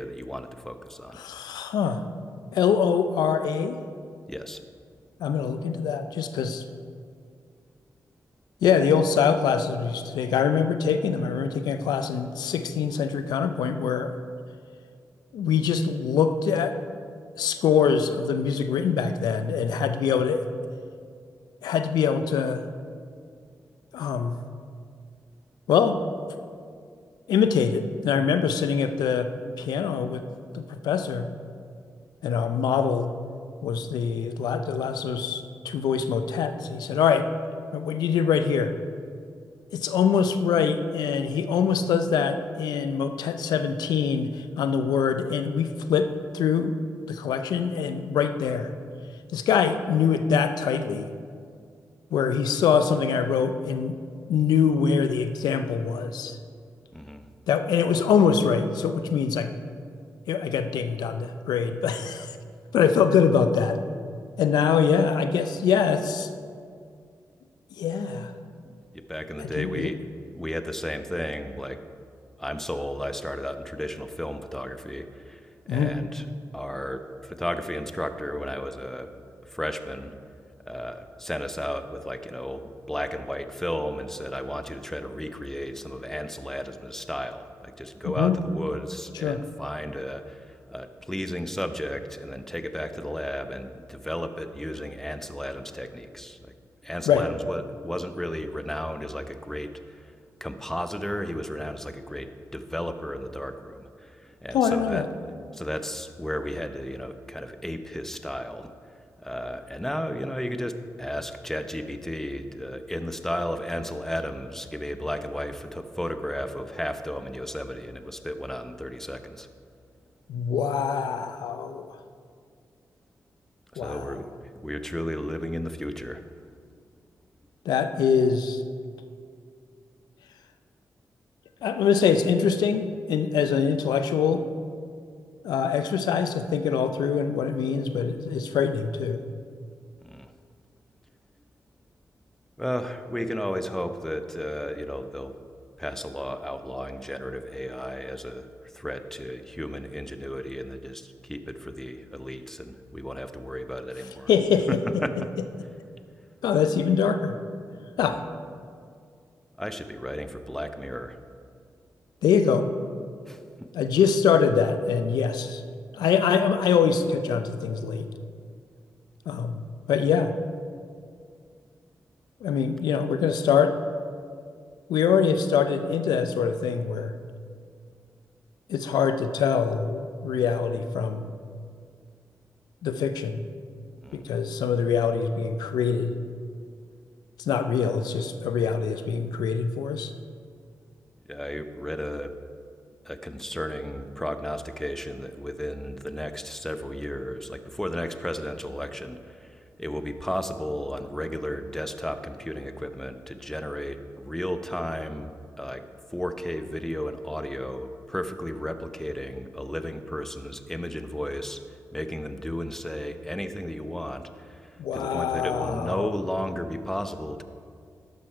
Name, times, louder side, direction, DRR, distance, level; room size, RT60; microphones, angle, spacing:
voice 1, 0.0-1.2 4.3-4.6 56.9-57.3 68.6-70.0 70.3-71.8 72.4-75.4 75.7-79.1 79.4-80.1 80.7-96.5 96.8-100.1 100.4-105.0 105.5-108.7 109.2-119.5 123.7-126.2 140.0-140.3 142.6-145.3 145.8-148.5 148.7-154.3 154.7-154.8 155.0-155.1 158.1-158.3 159.6-161.2 163.3-163.4 184.0-184.3 191.3-192.3 193.0-205.8 206.1-211.6 211.9-217.4, equal, 5° left, 9 dB, 0.8 m, -34 dB
voice 2, 1.2-2.0 2.5-3.8 5.2-6.6 8.6-14.2 15.3-16.7 17.4-20.4 21.6-22.6 23.9-24.4 25.7-26.0 27.3-29.3 29.6-30.2 30.5-31.3 32.2-33.1 33.6-37.3 37.7-38.7 39.7-46.7 47.1-48.7 49.3-51.1 52.1-54.0 54.3-56.4 57.5-59.5 60.3-62.4 62.7-63.8 64.4-66.3 67.8-68.3 69.4-69.9 75.7-75.9 88.0-88.4 89.2-89.4 97.1-97.3 104.5-105.1 120.3-121.9 123.8-124.2 127.7-128.6 131.6-134.5 135.4-139.2 154.3-155.0 156.4-157.4 158.0-158.2 162.2-162.7 163.7-165.6 165.9-168.1 169.3-169.6 169.9-170.3 172.4-173.8 174.9-177.1 178.7-181.3 182.8-183.4 184.1-186.2 187.5-190.1 214.8-216.1, left 7 dB, 85° left, 10 dB, 0.4 m, -24 dB
11.5 x 6.3 x 4.6 m, 2.2 s
supercardioid pair, 40°, 7 cm